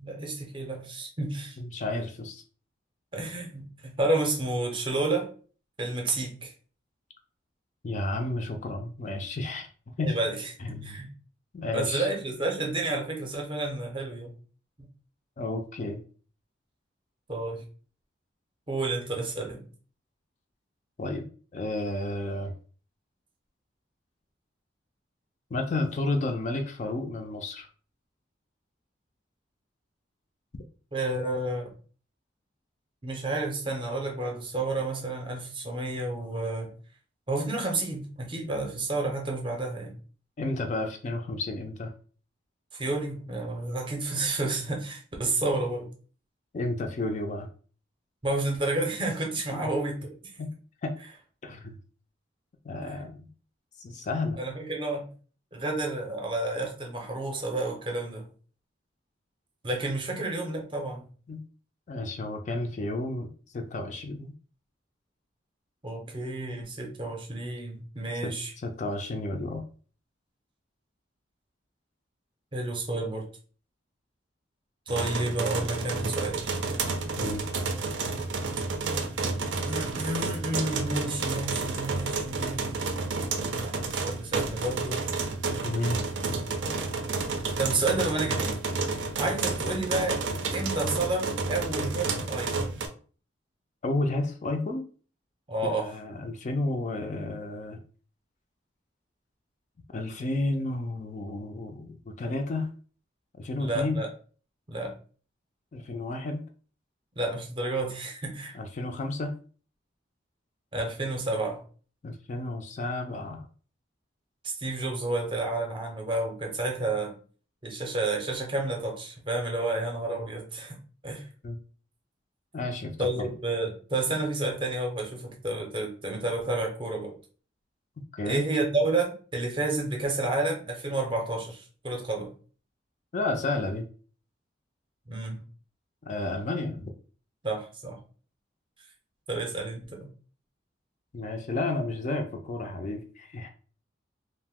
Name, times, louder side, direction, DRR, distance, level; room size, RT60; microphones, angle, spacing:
voice 1, 0.0-1.6 3.1-5.3 5.8-6.5 10.0-11.1 11.7-14.4 17.3-17.6 18.7-19.6 30.9-31.7 33.0-36.7 37.3-40.0 42.7-45.9 48.2-50.3 52.8-53.0 54.4-55.1 55.5-58.3 59.6-61.1 65.8-68.5 72.5-73.3 74.9-76.6 79.6-82.7 83.6-85.0 87.6-88.5 89.2-90.2 90.5-92.8 95.5-95.9 103.6-104.1 104.7-104.9 107.2-108.5 110.7-111.6 114.4-117.2 117.6-120.8 121.0-121.2 123.0-127.2 128.2-132.3 135.1-135.4 137.4-138.0 139.3-140.1, right 2 dB, 25° right, 2 dB, 0.6 m, -30 dB
voice 2, 1.6-2.4 7.8-9.7 10.0-10.1 10.6-11.0 11.5-12.1 15.4-16.0 21.0-21.3 21.5-22.5 25.5-27.7 40.4-41.9 46.5-47.5 49.5-49.7 50.4-50.5 50.8-51.0 51.4-51.8 52.6-53.3 53.8-54.4 61.3-61.4 61.9-64.3 68.2-68.3 68.6-69.6 77.2-77.5 85.6-86.0 93.8-94.8 95.8-97.8 99.9-102.7 103.4-104.0 105.7-106.4 108.5-109.3 112.0-113.5 121.4-121.6 122.5-123.3 128.1-128.5 133.1-133.9 136.0-136.9 141.1-143.5, left 2 dB, 40° left, 4 dB, 0.3 m, -31 dB
sound 1, 74.9-92.9, right 3 dB, 75° right, 0.5 m, -30 dB
2.5 x 2.0 x 3.5 m, 0.41 s
head